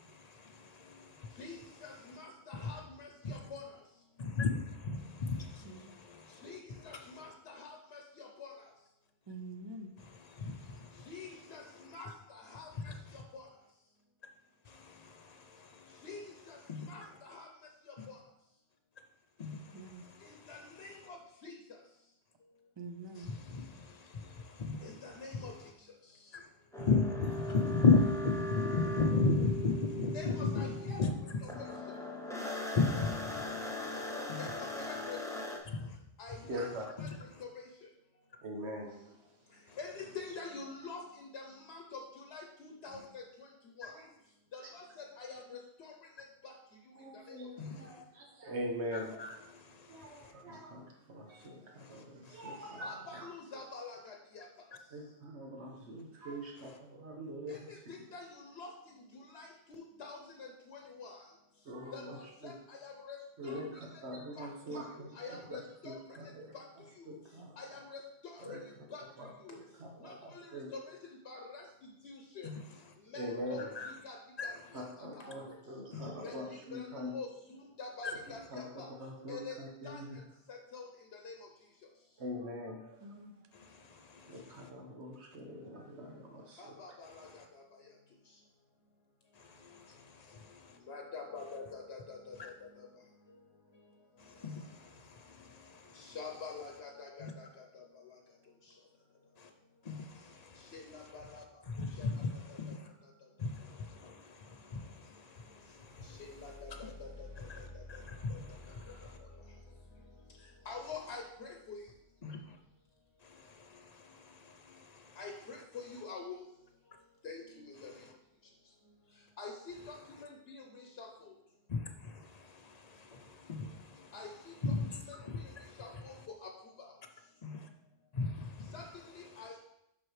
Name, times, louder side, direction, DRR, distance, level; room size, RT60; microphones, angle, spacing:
voice 1, 0.2-1.4 2.6-2.7 3.2-3.3 4.2-6.4 6.8-7.2 10.4-11.1 11.8-11.9 12.9-13.0 14.7-16.0 16.7-16.9 18.0-18.1 19.4-19.8 20.3-20.5 23.3-25.4 26.3-26.5 26.8-30.7 30.9-31.1 31.5-31.6 32.7-34.4 35.7-36.0 37.0-37.1 39.7-39.8 47.6-48.0 48.9-50.3 51.8-52.5 72.4-72.6 73.8-73.9 74.4-74.5 75.9-76.1 78.0-78.1 83.5-84.7 87.2-87.3 89.4-90.8 94.2-96.2 97.2-97.3 99.4-99.5 99.8-100.7 101.7-102.9 103.4-106.3 106.7-106.8 107.4-109.2 112.2-112.6 113.2-115.2 121.7-124.1 124.6-124.9 125.2-126.0 127.4-127.7 128.1-128.8, left 4 dB, 45° left, 6 dB, 0.6 m, -36 dB
voice 2, 1.4-3.6 6.4-8.7 11.1-12.9 13.3-13.5 16.0-16.2 16.5-16.6 16.9-17.5 18.1-18.2 20.3-21.5 24.8-25.5 30.1-31.0 31.4-31.5 34.4-35.2 36.2-37.1 37.4-37.5 39.8-43.2 43.8-44.0 44.5-45.9 46.4-46.5 47.1-47.4 52.8-54.5 57.5-58.7 59.1-59.5 60.0-61.2 61.9-63.2 63.4-63.8 64.3-64.5 64.8-64.9 65.1-66.0 66.5-66.6 67.6-68.6 68.9-69.0 69.4-69.6 70.0-70.8 71.3-71.7 72.0-72.5 73.1-74.8 75.2-75.3 76.2-76.4 76.7-78.9 79.3-79.6 79.8-80.0 80.5-81.3 86.6-87.4 90.9-92.7 95.9-97.5 100.7-101.4 102.0-102.1 102.5-102.6 106.2-107.3 110.7-111.8 115.2-116.4 117.2-117.9 119.4-121.3 124.1-124.5 125.0-125.2 125.8-126.5 126.8-126.9 128.7-128.9 129.1-129.5, left 4 dB, 80° left, 2 dB, 1.1 m, -46 dB
voice 3, 5.6-5.9 9.3-9.9 19.7-20.0 22.8-23.3 83.0-83.3, right 2 dB, 35° right, 7 dB, 0.4 m, -46 dB
sound 1, 26.7-31.2 31.4-35.6, left 1 dB, 5° left, 0.6 m, -40 dB
voice 4, 36.5-36.9 38.4-39.6 42.9-43.0 43.9-44.1 44.6-44.7 45.3-45.4 46.9-49.2 49.9-53.3 54.9-58.0 61.6-62.2 62.4-62.5 63.4-67.6 68.4-68.6 69.2-70.7 73.1-73.7 74.7-77.1 78.5-80.2 82.2-83.2 83.6-83.7 84.2-87.0, equal, 85° right, 1 dB, 1.5 m, -44 dB
bil logo uden melodi, 105.5-113.2 115.3-115.4 115.8-116.4 117.0-117.1 117.6-118.0, left 2 dB, 55° right, 2.1 m, -54 dB
7.7 x 5.6 x 3.2 m, 0.82 s
omnidirectional pair, 1.1 m